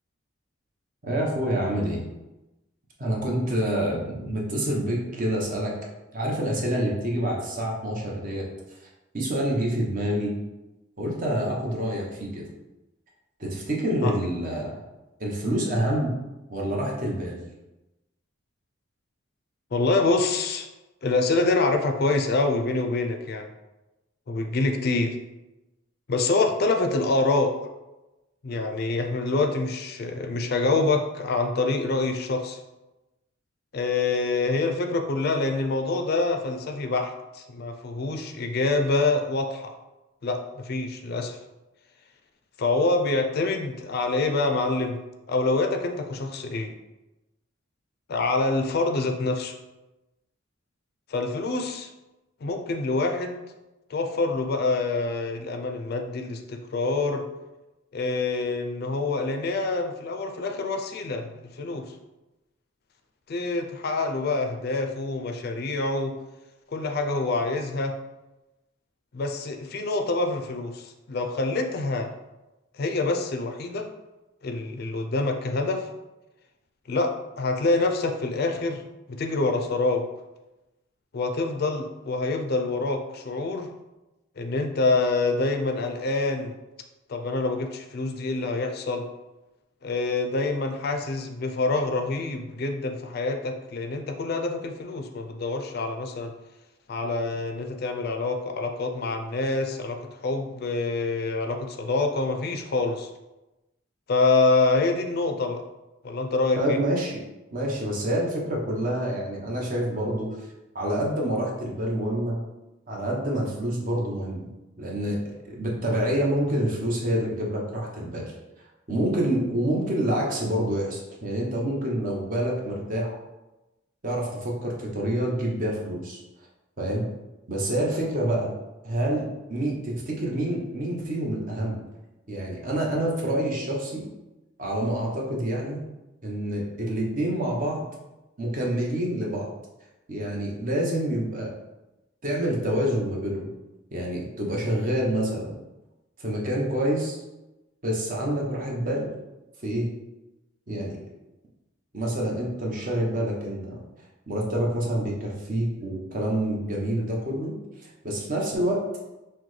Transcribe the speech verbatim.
يا اخويا عامل ايه؟ انا كنت آه، متصل بيك كده اسالك. عارف الاسئله اللي بتيجي بعد الساعه اتناشر ديت؟ في سؤال جه في دماغي، قلت اخد رايك فيه كده. انت تفتكر اه ال- الفلوس اهم ولا راحه البال؟ والله بص، الأسئلة دي أنا أعرفها كويس أوي بيني وبينك يعني، وبتجيلي كتير. بس هو اختلفت الآراء. يعني إحنا دلوقتي مش مش هجاوبك عن طريق رأيي الشخصي. آه هي الفكرة كلها لأن الموضوع ده فلسفي بحت، ما فيهوش إجابة واضحة. لا مفيش للأسف. فهو بيعتمد على إيه بقى يا معلم؟ أولوياتك أنت كشخص إيه؟ على الفرد ذات نفسه. فالفلوس ممكن لواحد توفر له بقى الأمان المادي، الاستقرار، آه، إن هو لأن هي في الأول وفي الآخر وسيلة. الفلوس ت- تحقق له بقى أهدافه، مشاريعه، كل حاجة هو عايزها. بس في نقطة بقى في الفلوس، لو خليتها هي بس الوحيدة ال- اللي قدامك كهدف، لا هتلاقي نفسك في الآخر بتجري ورا سراب. وهتفضل وهيفضل وراك شعور ان انت دايما قلقان. طب انا لو ما جبتش الفلوس دي ايه اللي هيحصل؟ آه، دايما حاسس بفراغ رهيب جدا في حياتك، لان انت كل هدفك الفلوس، ما بتدورش على مثلا على ان انت تعمل علاقة علاقات مع الناس، علاقة حب، آه، علاقة صداقة، مفيش خالص. فهي دي النقطة بقى، ولا انت رأيك طيب ايه؟ ماشي ماشي، بس هي الفكره كلها، يعني انا شايف برضو على قد ما راحه البال مهمه، على قد ما الفلوس برضو مهمه. لان بالتبعيه ممكن الفلوس هي اللي تجيب لك راحه البال، وممكن وممكن العكس برضو يحصل. يعني انت ممكن لو بالك مرتاح تعرف تفكر في طريقة تجيب بيها فلوس، فاهم؟ بس هي الفكرة بقى، هل مين تفتكر مين مين فيهم الأهم؟ يعني أنا أنا في رأيي الشخصي، على ما أعتقد يعني إن الاتنين مع بعض مكملين لبعض. يعني لازم يبقى تعمل توازن ما بينهم. يعني تبقى شغال مثلا في مكان كويس بس عندك راحة بال في إيه؟ يعني مثلا انت مش شاغل بالك ان مرتبك مثلا بيكفيك والكلام الجميل ده كله، بس في نفس الوقت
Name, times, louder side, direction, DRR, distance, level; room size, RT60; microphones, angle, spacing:
voice 1, 1.0-2.0 3.0-5.7 6.1-8.5 9.1-10.3 11.0-12.5 13.4-14.7 15.2-16.1 16.5-17.4 106.6-107.2 107.5-110.5 110.7-112.4 112.9-114.4 114.8-118.3 118.9-123.2 124.0-126.2 126.8-127.0 127.5-128.5 128.8-131.8 132.3-134.0 134.6-135.8 136.2-137.8 138.4-139.5 140.1-141.5 142.2-143.5 143.9-145.5 146.2-147.2 147.8-149.1 149.6-149.9 150.7-151.0 151.9-153.8 154.3-158.9, right 1 dB, 45° right, -2 dB, 0.9 m, -27 dB
voice 2, 19.7-20.7 21.0-23.5 24.3-25.2 26.1-27.5 28.4-32.6 33.7-39.7 40.2-41.4 42.6-45.0 45.3-46.7 48.1-49.5 51.1-51.9 52.4-53.4 53.9-57.3 57.9-61.3 61.6-61.9 63.3-66.1 66.7-67.9 69.1-72.1 72.7-73.9 74.4-75.9 76.9-78.8 79.1-80.1 81.1-83.7 84.4-86.5 87.1-89.1 89.8-96.3 96.9-103.1 104.1-105.6 106.0-106.8, left 3 dB, 50° left, 5 dB, 0.4 m, -26 dB
5.9 x 2.2 x 3.2 m, 1.0 s
head